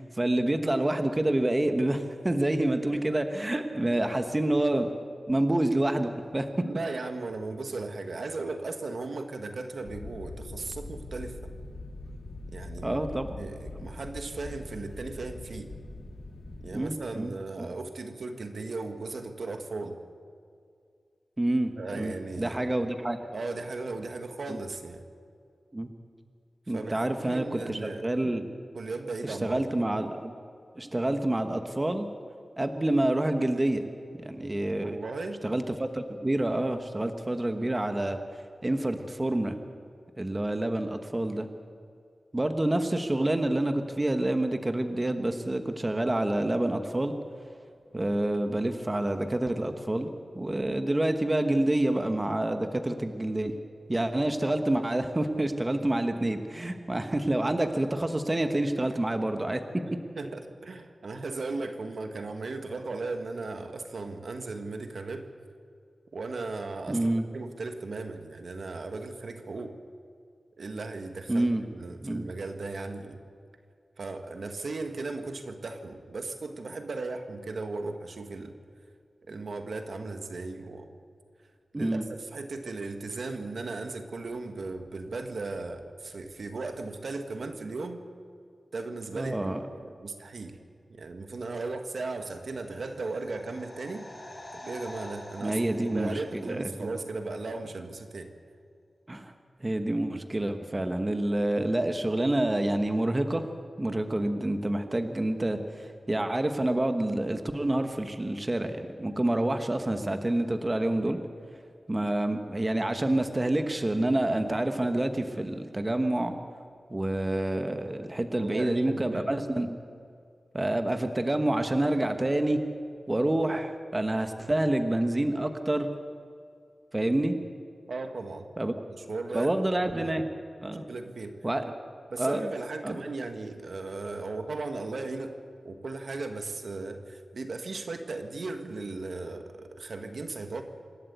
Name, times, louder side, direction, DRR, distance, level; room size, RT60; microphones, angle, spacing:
voice 1, 0.0-4.9 5.3-6.5 12.8-13.4 16.7-17.3 21.4-23.2 25.7-25.9 26.7-28.5 29.4-30.3 30.8-32.1 32.6-33.8 34.2-35.0 35.4-38.2 38.6-39.6 40.2-41.5 42.3-47.1 47.9-53.5 53.9-59.6 66.9-67.2 71.3-71.6 72.0-72.2 81.7-82.1 89.1-89.6 95.4-96.9 99.1-99.3 99.6-103.4 103.8-111.2 111.9-116.4 116.9-119.8 120.5-122.6 123.1-125.9 126.9-127.4 128.6-128.7 129.3-130.3 130.6-130.9 131.4-131.7 132.2-132.5 132.8-133.0, right 1 dB, 25° right, 7 dB, 1.1 m, -28 dB
voice 2, 6.6-11.4 12.5-13.0 13.3-15.7 16.6-20.0 21.8-22.6 23.3-25.0 26.7-28.0 28.7-29.9 34.8-35.4 59.8-65.3 66.1-69.8 70.6-73.2 74.0-78.6 79.3-80.9 81.7-88.0 88.7-90.6 90.9-94.1 94.5-98.3 118.4-119.3 127.9-128.5 128.9-129.5 130.0-130.2 130.9-131.5 132.1-135.4 135.6-140.6, right 3 dB, 70° right, 6 dB, 1.5 m, -37 dB
sound 1, 9.8-16.7, left 2 dB, 70° left, 2.7 m, -42 dB
sound 2, 92.3-97.1 97.4-97.5, left 1 dB, 30° left, 6.0 m, -47 dB
26.5 x 12.0 x 8.2 m, 2.3 s
wide cardioid pair, 100°, 0 cm